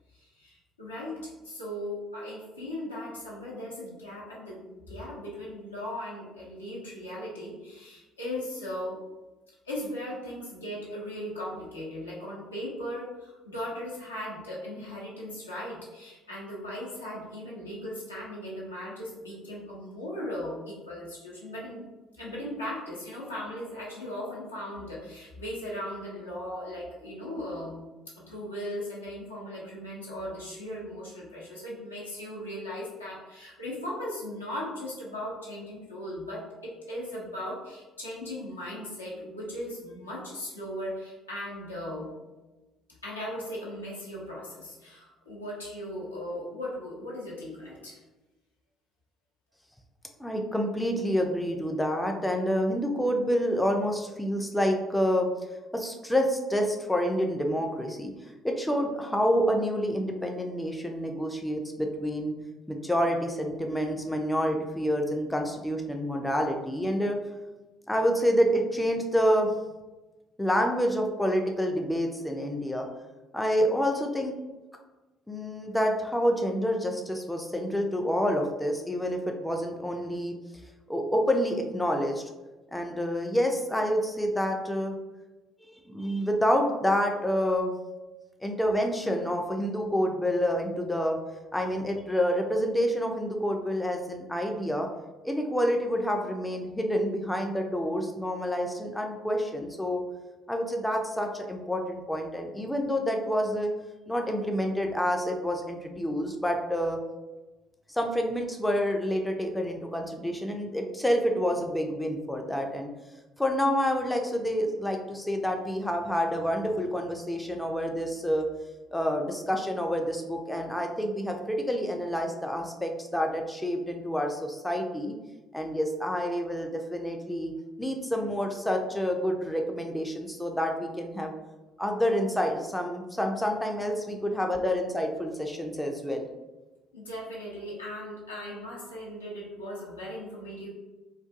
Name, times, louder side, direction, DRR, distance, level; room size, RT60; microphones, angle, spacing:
voice 1, 0.1-9.1 9.6-21.8 22.1-27.8 28.1-42.1 43.0-48.0 136.9-140.7, left 1 dB, 80° left, -6 dB, 0.5 m, -38 dB
voice 2, 50.2-55.3 55.7-62.3 62.7-67.2 67.9-69.6 70.4-72.9 73.3-74.3 75.3-80.3 80.9-82.2 82.7-85.0 85.8-87.7 88.4-91.2 91.5-94.9 95.2-100.0 100.5-103.7 104.1-107.0 107.9-112.9 113.4-118.5 118.9-125.2 125.5-127.5 127.8-131.3 131.8-136.3, equal, 5° left, 2 dB, 0.3 m, -28 dB
2.4 x 2.3 x 2.4 m, 1.1 s
figure-of-eight pair, 50°, 0 cm